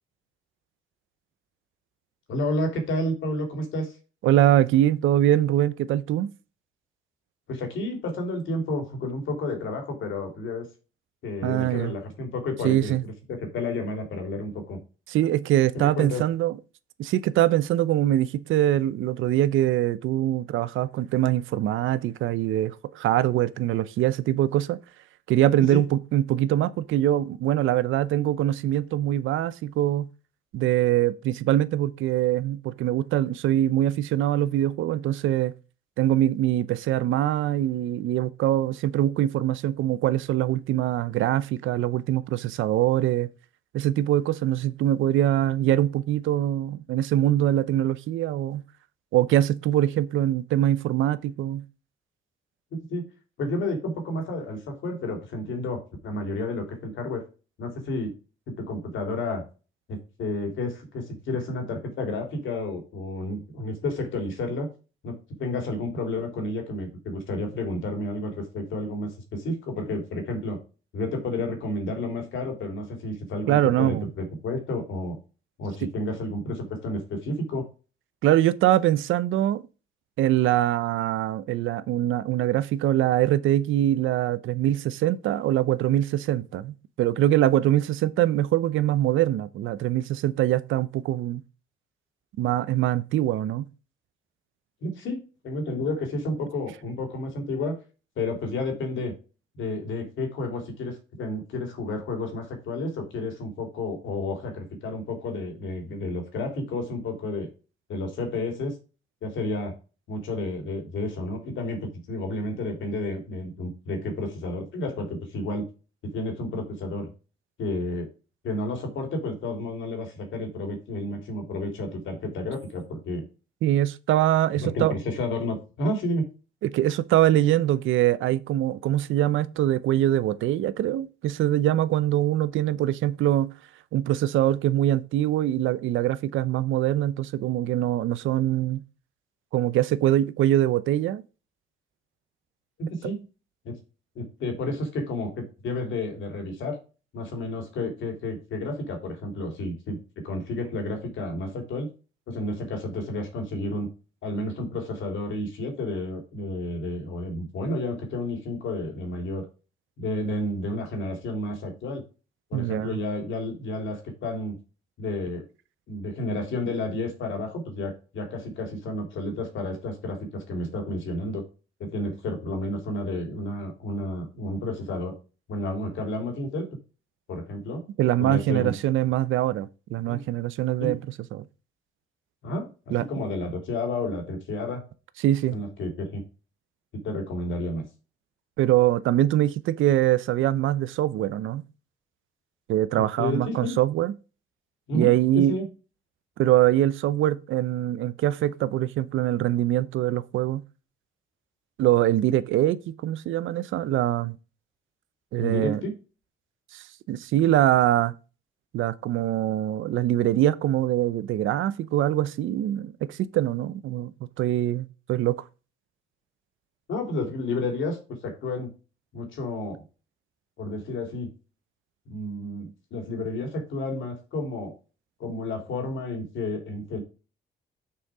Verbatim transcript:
Hola, hola, ¿qué tal, Pablo? ¿Cómo estás? Hola, aquí, ¿todo bien, Rubén? ¿Qué tal tú? Pues aquí pasando el tiempo con un poco de trabajo, pero pues ya ves que hay Ah, que ya. relajarse un poco y por, Sí, sí. por eso te acepté la llamada para hablar un poco. Sí, es que ¿Qué me estaba cuentas? pensando, sí, es que estaba pensando como me dijiste el, el otro día que tú trabajabas con temas de informática y de ho- hardware, tecnología, ese tipo de cosas. Quería Sí, aprender un, sí. po- un poquito más porque yo, bueno, la verdad tengo conocimientos muy básicos de, principalmente porque, porque me gusta, soy muy aficionado a los videojuegos, entonces tengo mi, mi P C armada y, y he buscado, siempre busco información como cuáles son las últimas gráficas, los últimos procesadores, ese tipo de cosas. No sé si tú me podrías guiar un poquito en ese mundo de la tecnología o, o qué haces tú, por ejemplo, en temas informáticos. Sí, sí, sí. Pues yo me dedico un poco más a- al software, pero pues entiendo la mayoría de lo que es el hardware. No sé si, si tu computadora, este, que es, que si quieres una tarjeta gráfica o, o, o necesitas actualizarla, no tú tengas algún problema con ella que me que gustaría preguntarme algo al respecto, algo más específico, porque, por ejemplo, yo te podría recomendar lo más caro, pero no sé si se salga un Claro, poco de tu no. presupuesto o, o si Sí, tengas algún presupuesto en específico. claro, yo estaba pensando en la, en la una, una gráfica o la R T X, la tres mil sesenta o la cuatro mil sesenta, pero creo que la cuatro mil sesenta es mejor porque es más moderna. La tres mil sesenta ya está un poco más, es más antigua, ¿o no? Sí, tengo entendido que sí es un poco, un poco más antigua, pero pues ya depende de, de qué juegos, si quieres, ten- quieres jugar juegos más actuales o quieres un poco, o sacrificar un poco de, de- de los gráficos, un poco de, de los F P S, ya sería mucho de, de- de eso, ¿no? Y también, pues sí, obviamente depende de, de, de qué procesador tengas, porque pues igual, si tienes un procesador que, que no lo soporte, pues de todos modos no le vas a sacar el provecho, el máximo provecho a tu tarjeta gráfica, porque Y eso estaba, eso porque el estaba, procesador no... Ah, sí, dime. es que eso estaba leyendo que hay como, ¿cómo se llama esto de cuello de botella, creo? Que se llama cuando uno tiene, por ejemplo, un procesador que es muy antiguo y la, y la gráfica es más moderna, entonces como que no, no son, como que hace cuello, cuello de botella. Sí, sí, Esta- sí. Es- este, por eso es que como que debes de, de revisar más o menos qué, qué, qué, qué gráfica. Por ejemplo, si, si te consigues la gráfica más actual, pues en ese caso te serías conseguir un, al menos un procesador i siete de, de, de- o de, bueno, ya aunque sea un i cinco de, de mayor, de, de, de una generación más actual. Por ejemplo, Ya. ya, ya, ya las que están de, de generación de la diez para abajo, pues ya, ya casi casi son obsoletas para estas gráficas que me estás mencionando, que tiene que ser por lo menos una de una, una, un procesador. Bueno, aunque hablamos de Intel, pues, por ejemplo, De las más podría ser un, generaciones más de ahora, las nuevas generaciones de sí, procesador. ajá, así La, como de la doceava o la treceava, sí, sí. son las que, que sí, sí te recomendaría más. Pero también tú me dijiste que sabías más de software, ¿o no? Que trabajabas Este, más sí, con sí, software. Y ujú, sí, ahí, sí. pero ahí el software, ¿en, en qué afecta, por ejemplo, en el rendimiento de los juegos? Lo, el DirectX, ¿cómo se llaman esas? La, El eh, DirectX. s- sí, la, las como las librerías como de, de gráficos, algo así, ¿existen o no? ¿O- o estoy, estoy loco? No, pues las librerías pues actúan mucho, por decir así. Mm, las librerías actúan más como, como la forma en que, en que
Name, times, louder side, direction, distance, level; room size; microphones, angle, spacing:
voice 1, 2.3-3.9 7.5-10.7 11.2-14.8 15.7-16.2 25.7-25.8 52.7-53.0 53.4-57.2 57.6-58.1 58.5-59.4 59.9-64.7 65.0-70.6 70.9-75.2 75.6-77.6 94.8-97.8 98.2-99.1 99.5-107.5 107.9-108.7 109.2-109.7 110.1-115.6 116.0-117.1 117.6-118.1 118.4-123.2 124.6-126.3 142.8-143.2 143.6-143.8 144.1-146.8 147.1-151.9 152.3-153.9 154.2-159.4 160.0-162.0 162.5-164.6 165.0-165.4 165.9-171.4 171.8-175.1 175.5-176.7 177.3-177.8 178.2-178.8 180.0-180.2 180.8-181.0 182.4-184.8 185.5-186.2 186.9-187.9 192.9-193.7 194.9-195.7 205.4-205.9 216.9-218.7 219.1-219.8 220.6-221.3 222.1-224.7 225.2-227.0, left 2 dB, 75° left, 3.3 m, -31 dB
voice 2, 4.2-6.3 11.4-11.9 12.6-13.0 15.1-16.6 17.0-24.8 25.3-30.1 30.5-35.5 36.0-43.3 43.7-48.6 49.1-51.6 73.5-74.1 75.8-75.9 78.2-79.6 80.2-91.4 92.4-93.7 123.6-124.9 126.6-133.5 133.9-138.8 139.5-141.2 162.5-163.0 178.0-181.0 181.3-181.5 182.9-183.0 185.2-185.6 188.6-191.6 192.7-194.1 194.9-195.5 196.4-200.6 201.8-204.3 205.3-205.8 206.7-208.1 208.7-215.4, right 13 dB, 80° right, 0.7 m, -23 dB
6.8 x 5.7 x 4.9 m
cardioid pair, 90°, 20 cm